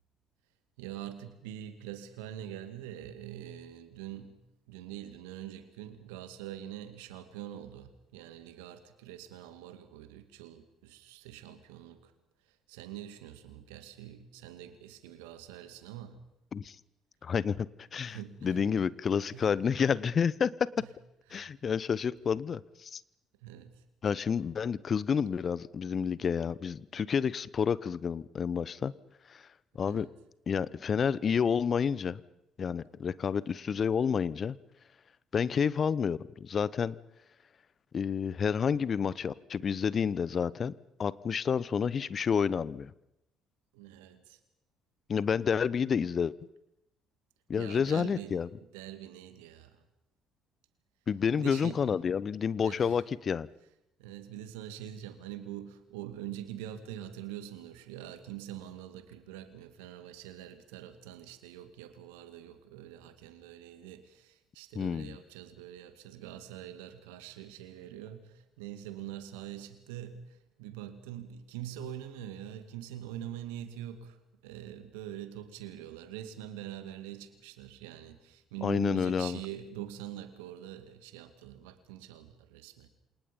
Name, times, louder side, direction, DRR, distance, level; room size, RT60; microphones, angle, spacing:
voice 1, 0.8-4.4 4.7-12.1 12.7-16.2 18.0-18.8 19.3-19.5 19.8-19.9 20.8-20.9 21.3-21.5 23.4-23.8 29.8-30.1 43.7-44.4 47.5-48.4 48.7-49.8 51.4-51.8 52.6-53.0 54.0-74.2 74.4-82.9, right 11 dB, 75° right, 9 dB, 2.3 m, -44 dB
voice 2, 17.2-20.5 21.3-23.0 24.0-28.9 29.3-29.4 29.8-30.1 30.5-32.2 32.6-34.6 35.3-37.0 37.9-40.7 41.0-42.9 45.1-46.3 47.5-48.5 51.1-53.5 64.8-65.2 78.6-79.4, left 6 dB, 45° left, 20 dB, 0.9 m, -29 dB
28.0 x 27.0 x 5.3 m, 0.87 s
figure-of-eight pair, 50°, 0 cm